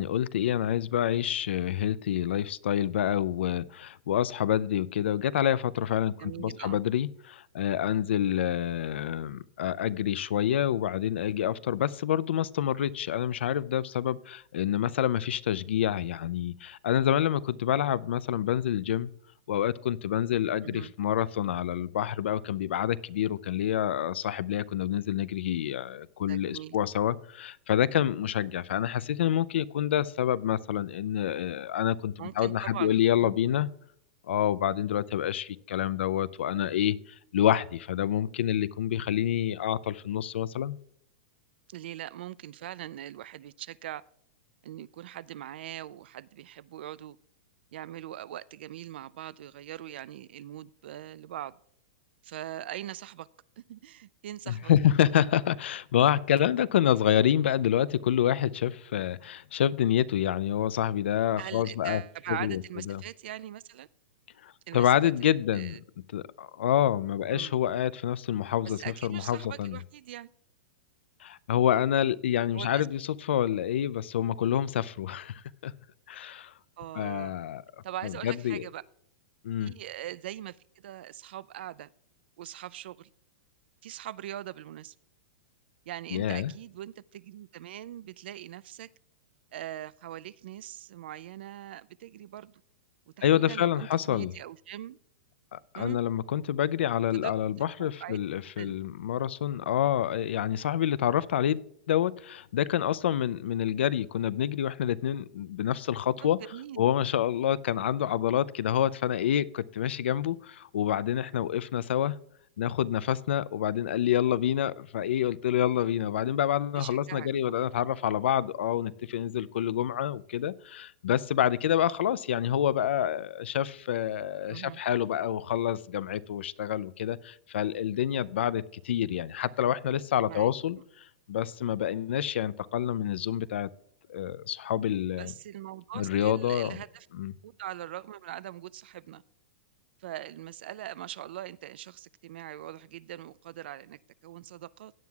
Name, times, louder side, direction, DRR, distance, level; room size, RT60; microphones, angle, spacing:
voice 1, 0.0-19.1 19.5-33.7 34.3-37.0 37.3-40.8 54.5-62.0 62.3-62.6 62.9-63.0 64.4-65.8 66.1-69.8 71.2-75.7 76.1-76.5 76.9-77.6 78.0-78.7 79.4-79.7 86.1-86.5 93.2-94.3 95.5-101.6 101.9-106.4 106.8-112.2 112.6-130.8 131.3-133.7 134.1-135.3 135.9-136.8 137.1-137.3, left 10 dB, 80° left, 19 dB, 0.4 m, -27 dB
voice 2, 6.2-6.8 20.6-20.9 26.3-26.8 32.2-33.4 41.7-44.0 44.6-47.2 47.7-51.6 52.2-53.3 53.6-54.7 61.4-63.9 64.7-65.1 65.5-65.8 67.3-67.6 68.6-70.3 72.5-72.9 76.8-77.4 77.8-78.8 79.6-81.9 82.4-83.1 83.8-84.9 85.9-88.9 89.5-92.6 93.2-95.0 95.7-96.0 97.2-97.3 97.8-98.2 98.6-98.8 106.4-106.9 116.8-117.6 124.5-124.8 130.3-130.5 135.2-137.1 137.4-139.2 140.0-144.9, right 12 dB, 65° right, 21 dB, 0.4 m, -41 dB
16.5 x 9.3 x 2.3 m, 0.70 s
hypercardioid pair, 155°, 6 cm